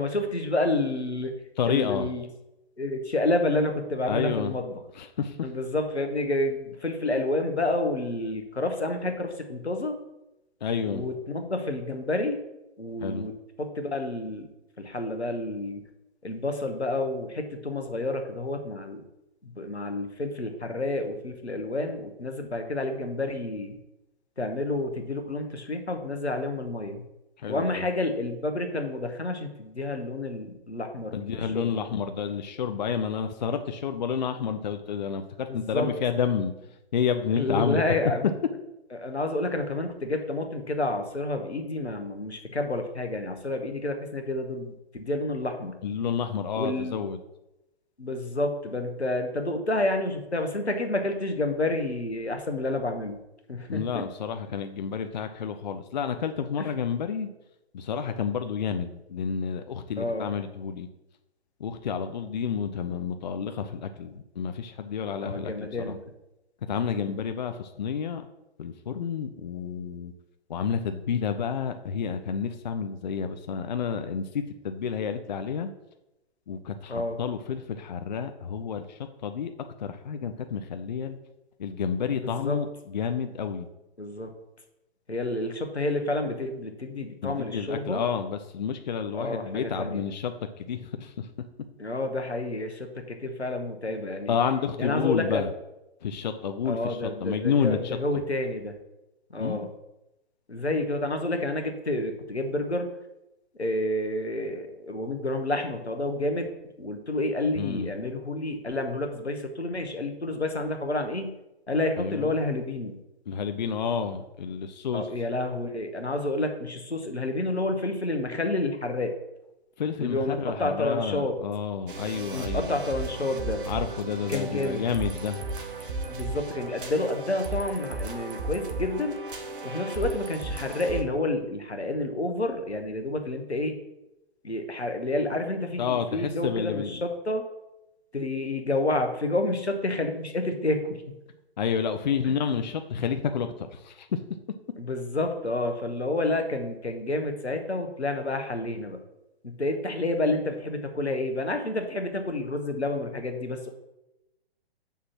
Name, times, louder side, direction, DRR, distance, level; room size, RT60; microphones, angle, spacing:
voice 1, 0.0-1.4 1.7-2.2 2.8-4.8 5.4-10.0 10.9-12.4 12.8-13.3 13.6-14.5 14.8-15.8 16.2-19.0 19.4-23.8 24.4-27.0 27.5-31.8 35.5-35.9 37.3-38.3 38.9-45.7 46.6-47.1 48.0-53.2 53.5-54.0 56.6-56.7 60.0-60.3 65.2-66.0 66.9-67.1 76.9-77.2 82.1-82.6 84.0-84.3 85.1-88.0 89.1-90.0 91.8-94.4 94.8-95.5 96.7-98.7 99.3-99.7 100.5-102.9 103.6-106.5 106.8-111.3 111.7-112.9 114.9-119.1 120.0-121.3 122.3-123.6 124.3-124.9 126.1-129.1 129.6-133.7 134.4-137.4 138.1-141.0 144.8-149.0 149.4-153.7, left 2 dB, 85° left, 5 dB, 1.0 m, -29 dB
voice 2, 1.6-2.1 4.1-4.6 5.0-5.4 10.6-11.0 13.0-13.3 27.4-27.8 31.1-36.5 36.9-37.8 45.8-47.2 53.7-57.3 57.7-60.9 61.6-65.9 66.7-68.2 68.6-70.1 70.5-75.7 76.5-79.5 79.8-81.2 81.6-83.7 87.2-91.3 94.3-95.5 96.0-98.0 99.4-99.7 107.5-107.9 112.0-112.3 113.3-115.1 119.8-122.8 123.7-125.4 135.8-137.0 141.6-144.2, left 7 dB, 45° left, 8 dB, 0.5 m, -30 dB
sound 1, 121.9-131.0, right 2 dB, 55° right, 0.9 m, -35 dB
5.6 x 3.7 x 5.9 m, 0.93 s
figure-of-eight pair, 125°, 32 cm